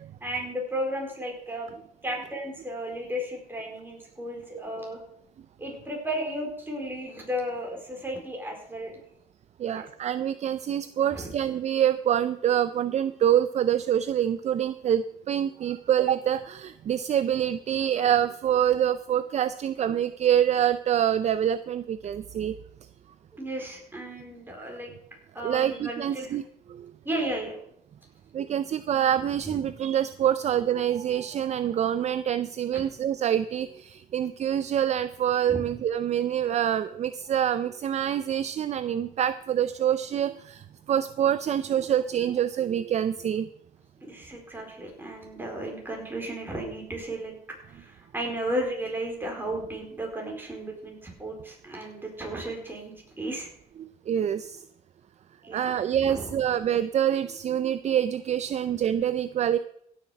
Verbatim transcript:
And the programs like uh, captain's uh, leadership training in schools, uh, it prepare youth to lead the society as well. Yeah, and we can see sports can be a point, uh, potent tool for the social, including helping people with a disability uh, for the forecasting, communicate, uh, to development. We can see, Yes, and uh, like like um, we can mental. see, Yeah, yeah, yeah. we can see collaboration between the sports organization and government and civil society in crucial and for mix, uh, mini, uh, mix, uh, maximization and impact for the social for sports and social change also we can see. Yes, exactly. And uh, in conclusion, if I need to say, like, I never realized how deep the connection between sports and the social change is. Yes. Yeah. Uh, yes, uh, whether it's unity, education, gender equality,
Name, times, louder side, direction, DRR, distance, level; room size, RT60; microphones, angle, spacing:
voice 1, 0.2-1.8 2.0-5.0 5.6-9.0 9.7-9.8 11.1-11.3 23.3-24.9 25.3-26.4 27.0-27.6 29.4-29.6 32.7-32.8 35.5-35.6 44.0-47.3 47.7-53.5 55.4-56.4 58.6-58.8, right 1 dB, 10° right, 0 dB, 4.6 m, -34 dB
voice 2, 9.6-22.5 25.4-26.4 26.7-26.9 28.3-43.5 53.8-54.6 55.5-59.6, right 10 dB, 40° right, 13 dB, 0.5 m, -26 dB
16.5 x 7.2 x 6.0 m, 0.71 s
cardioid pair, 110°, 17 cm